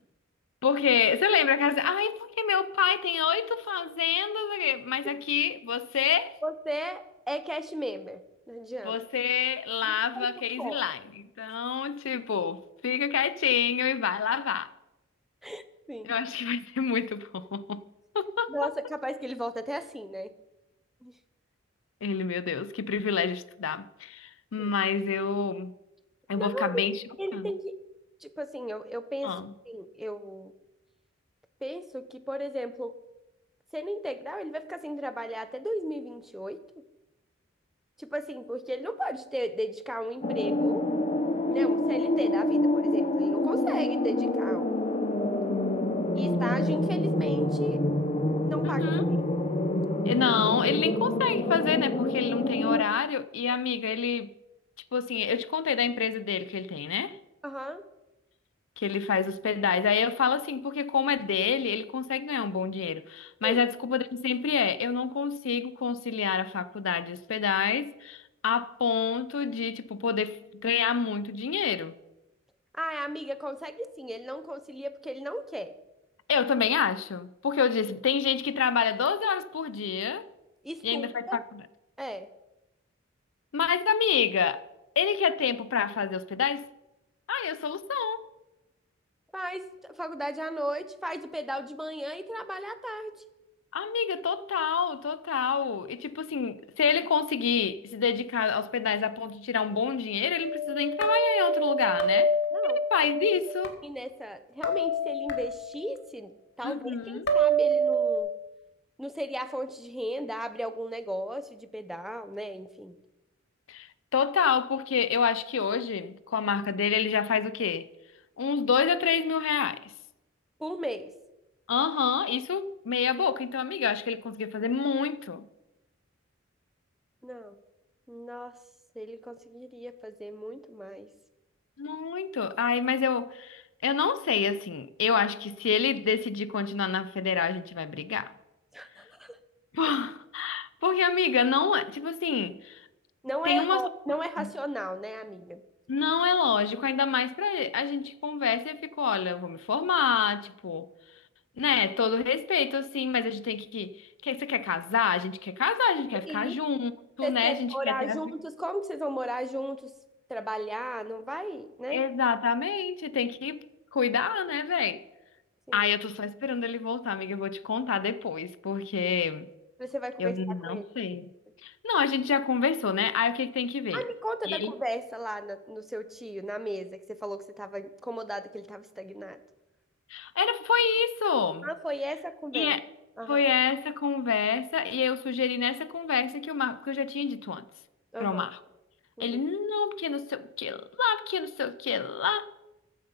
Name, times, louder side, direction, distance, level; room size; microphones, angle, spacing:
voice 1, 0.6-6.4 8.8-14.7 16.0-17.8 18.1-18.7 22.0-25.7 26.3-27.0 27.3-27.5 29.2-29.5 48.6-49.1 50.0-54.3 54.9-57.2 58.8-71.9 76.3-80.3 80.8-81.6 83.5-84.7 85.0-86.7 87.3-88.3 93.7-102.3 102.6-103.7 106.6-107.3 113.7-113.9 114.1-117.9 118.4-119.9 121.7-125.5 131.8-138.3 139.7-142.8 143.5-143.8 144.4-144.5 145.9-150.9 151.6-153.9 154.2-156.9 157.2-158.2 161.9-163.6 163.9-165.0 165.7-169.5 170.2-171.3 171.6-174.0 174.5-174.7 180.1-181.7 182.5-182.8 183.3-187.7 188.2-188.6 189.2-192.5, left 7 dB, 85° left, 0.5 m, -27 dB
voice 2, 6.4-8.2 8.5-9.0 9.8-10.3 10.6-10.8 15.4-16.1 18.5-20.3 21.0-21.1 24.6-24.7 26.4-26.8 27.2-27.7 28.2-29.4 29.6-30.5 31.6-32.9 33.7-36.6 38.0-40.9 41.5-44.7 46.1-47.8 48.4-49.4 53.4-53.6 57.4-57.9 63.4-63.6 72.7-75.7 80.6-81.4 82.0-82.3 89.3-93.2 102.5-102.8 103.8-108.3 109.0-113.0 120.6-121.1 127.2-127.6 128.1-128.5 128.9-131.1 138.7-139.4 143.2-145.6 156.3-156.6 157.2-159.9 160.3-162.0 165.7-165.9 169.8-170.4 170.7-170.8 173.9-179.4 181.6-182.8 183.2-183.4 188.1-188.5 189.2-189.4, equal, ahead, 0.7 m, -35 dB
sound 1, 40.2-52.8, left 1 dB, 35° left, 0.9 m, -27 dB
sound 2, 100.4-103.7 104.6-105.9 107.3-108.2, right 1 dB, 60° left, 1.5 m, -26 dB
14.5 x 7.8 x 5.4 m
head